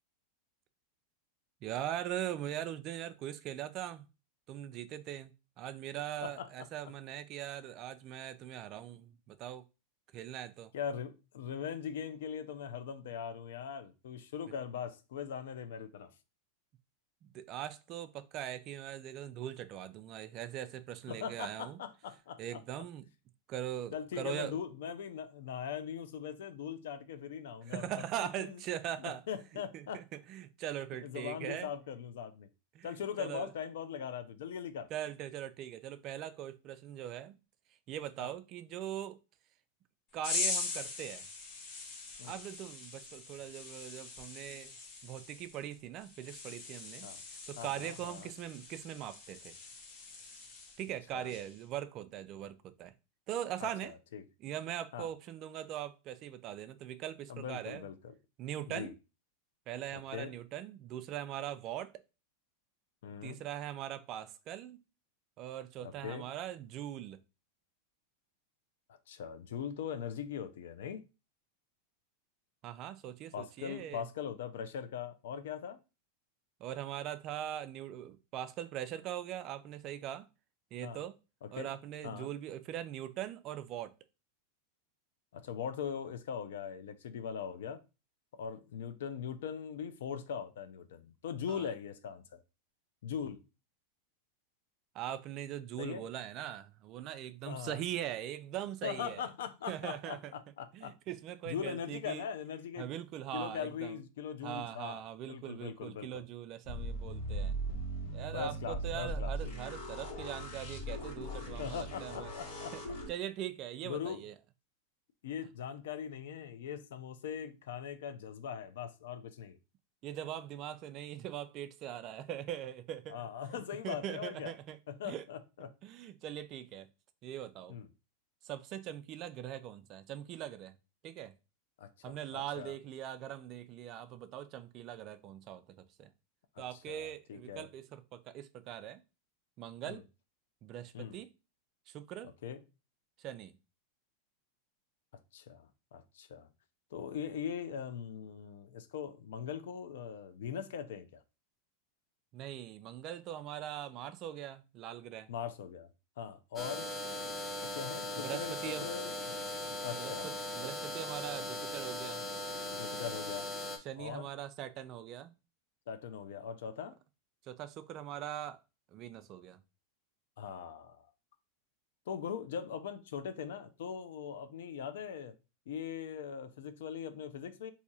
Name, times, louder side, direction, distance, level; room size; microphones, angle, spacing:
voice 1, 1.6-4.1 4.5-9.6 10.1-10.7 17.2-21.8 22.4-23.0 23.5-24.6 27.7-29.2 29.7-31.7 32.8-32.9 33.2-33.5 34.9-37.4 37.9-39.2 40.1-41.3 42.2-44.7 45.0-49.6 50.8-52.9 53.3-53.9 54.4-57.9 58.4-58.9 59.7-61.9 63.2-64.8 65.4-67.2 72.6-74.0 76.6-80.3 80.7-81.1 81.5-83.9 91.5-91.7 94.9-99.2 99.7-100.3 100.7-102.2 102.8-104.0 104.4-107.6 108.1-112.3 112.7-112.8 113.1-114.3 120.0-123.2 123.8-124.8 125.0-125.2 125.8-126.9 127.2-127.8 128.4-130.7 131.0-131.3 132.0-136.1 136.6-139.0 139.6-140.0 140.6-141.3 141.9-142.3 143.2-143.6 152.3-155.3 158.2-158.9 159.7-162.2 163.8-165.4 167.5-168.6 168.9-169.6, right 11 dB, 35° right, 0.3 m, -41 dB
voice 2, 6.2-6.7 10.7-16.1 21.1-22.6 23.9-28.6 29.0-30.0 31.0-32.5 32.8-34.9 38.2-38.3 42.2-42.4 47.0-47.2 47.6-48.3 51.1-51.3 53.6-54.2 54.9-55.1 57.3-58.1 58.7-58.9 59.9-60.4 63.0-63.4 65.8-66.2 68.9-71.0 73.3-75.8 80.8-81.0 81.4-81.7 82.0-82.3 85.3-87.8 88.3-92.4 93.0-93.4 95.8-96.0 97.4-97.8 98.8-100.9 101.4-102.9 103.3-105.0 105.3-106.2 108.3-109.3 111.6-113.0 113.8-114.2 115.2-119.6 123.1-124.5 124.9-125.8 127.7-127.9 131.8-132.7 136.7-137.7 139.9-140.0 140.9-141.2 142.4-142.6 145.3-146.5 146.9-151.2 155.3-155.9 156.2-156.9 157.6-159.4 159.8-160.3 162.6-163.5 164.0-164.3 165.9-167.0 170.4-171.1 172.1-175.4 175.7-177.7, left 7 dB, 80° left, 0.4 m, -41 dB
mp sand, 40.2-50.9 51.3-51.6, left 4 dB, 35° left, 1.1 m, -42 dB
sound 1, 106.7-113.1, right 1 dB, 65° left, 1.5 m, -39 dB
sound 2, 156.6-163.8, left 1 dB, 10° left, 0.6 m, -39 dB
2.7 x 2.4 x 4.1 m
supercardioid pair, 150°, 0 cm